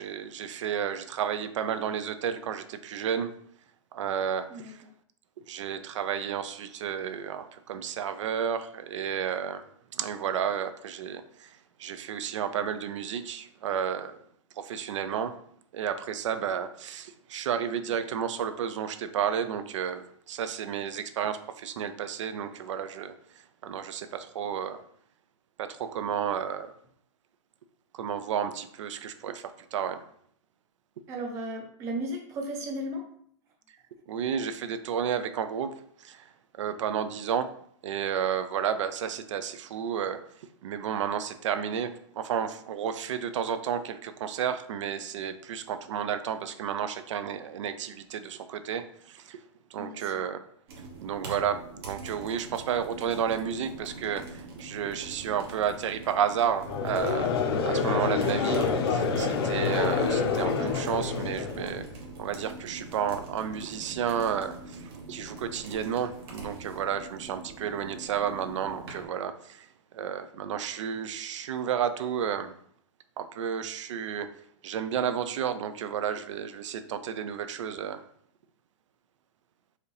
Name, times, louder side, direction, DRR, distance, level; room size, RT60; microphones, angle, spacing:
voice 1, 0.0-3.3 3.9-4.8 5.5-9.6 9.9-14.2 14.6-15.3 15.7-23.1 23.6-24.8 25.6-26.7 27.9-30.0 34.1-35.7 36.0-36.2 36.5-37.5 37.8-40.2 40.6-49.4 49.7-50.4 51.0-57.3 57.7-61.9 62.2-69.7 69.9-72.5 73.2-74.3 74.6-78.0, right 8 dB, 75° right, 11 dB, 0.5 m, -32 dB
voice 2, 4.5-4.9 31.1-33.1 49.8-50.2, right 1 dB, 20° right, 3 dB, 0.5 m, -35 dB
sound 1, 50.7-69.0, right 3 dB, 50° right, 1.1 m, -43 dB
Conversation / Crowd, 56.6-61.9, left 5 dB, 55° left, 0.6 m, -27 dB
4.8 x 2.7 x 3.3 m, 0.64 s
supercardioid pair, 170°, 16 cm